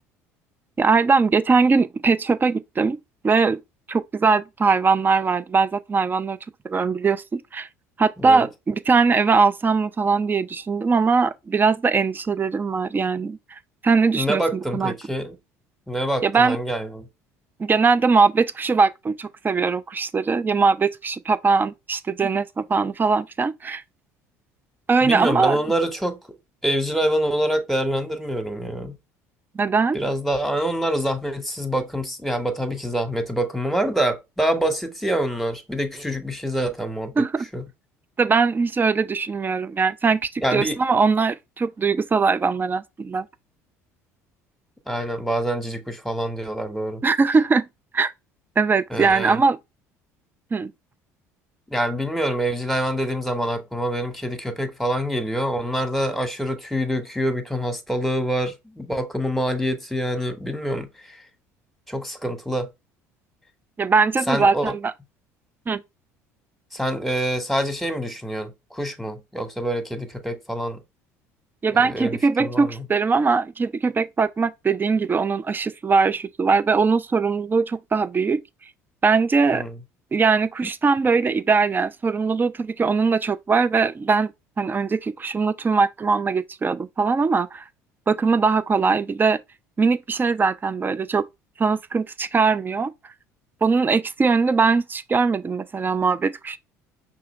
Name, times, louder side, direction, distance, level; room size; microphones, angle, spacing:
voice 1, 0.8-3.0 3.2-3.6 3.9-6.4 6.6-7.7 8.0-14.9 16.2-16.6 17.6-23.8 24.9-25.6 29.5-30.0 37.2-37.4 38.2-43.3 47.0-47.7 47.9-48.1 48.6-49.6 50.5-50.7 63.8-64.8 65.7-65.8 71.6-78.4 79.0-79.6 80.1-84.3 84.6-87.6 88.1-89.4 89.8-91.3 91.6-92.9 93.6-96.6, right 4 dB, 25° right, 0.6 m, -21 dB
voice 2, 14.1-15.3 15.9-17.1 25.0-26.2 26.6-28.9 29.9-37.2 37.5-37.6 40.4-40.8 44.9-47.0 48.9-49.4 51.7-61.2 61.9-62.7 64.3-64.7 66.7-70.8 71.7-72.8 79.5-79.7 80.6-80.7, right 1 dB, ahead, 1.4 m, -26 dB
5.6 x 2.9 x 3.1 m
hypercardioid pair, 65°, 8 cm